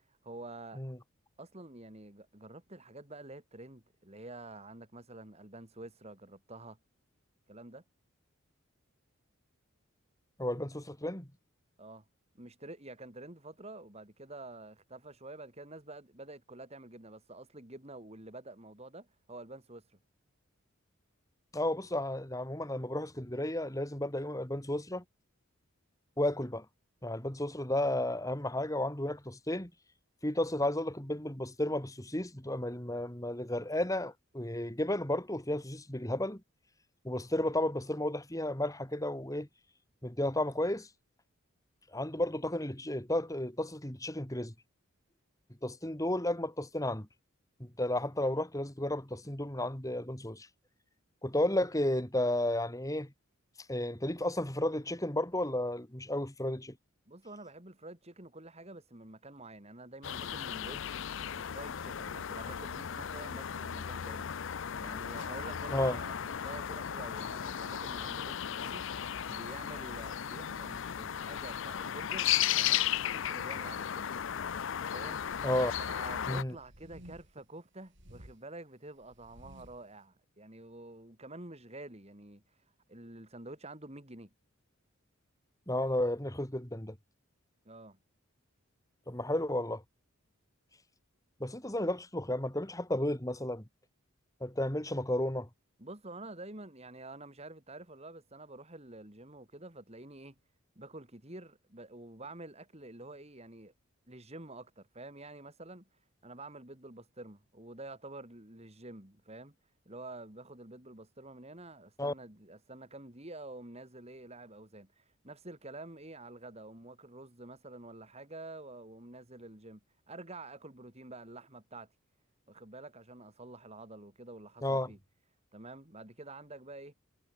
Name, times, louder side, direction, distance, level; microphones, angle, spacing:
voice 1, 0.1-0.8 1.4-6.8 7.5-7.8 11.8-12.1 12.3-20.0 57.1-60.9 61.3-64.3 64.7-68.8 69.3-74.2 74.9-75.2 75.8-82.4 82.9-84.3 87.6-88.0 95.8-100.3 100.7-103.7 104.1-105.9 106.2-109.5 109.8-119.8 120.1-121.9 122.5-125.0 125.5-126.9, right 2 dB, 30° right, 3.4 m, -48 dB
voice 2, 10.4-11.3 21.5-25.0 26.2-26.6 27.0-29.7 30.2-36.4 37.0-39.5 40.0-40.9 41.9-44.5 45.6-47.1 47.6-50.5 51.2-53.1 53.7-56.8 65.7-66.0 75.4-75.7 76.3-76.5 85.7-87.0 89.1-89.8 91.4-93.6 94.4-95.5 112.0-112.1 124.6-124.9, left 1 dB, 15° left, 2.8 m, -33 dB
sound 1, 60.0-76.4, left 9 dB, 60° left, 0.5 m, -35 dB
sound 2, 75.1-75.9 76.5-77.4 77.8-78.4 79.0-79.8, equal, 55° right, 6.9 m, -54 dB
head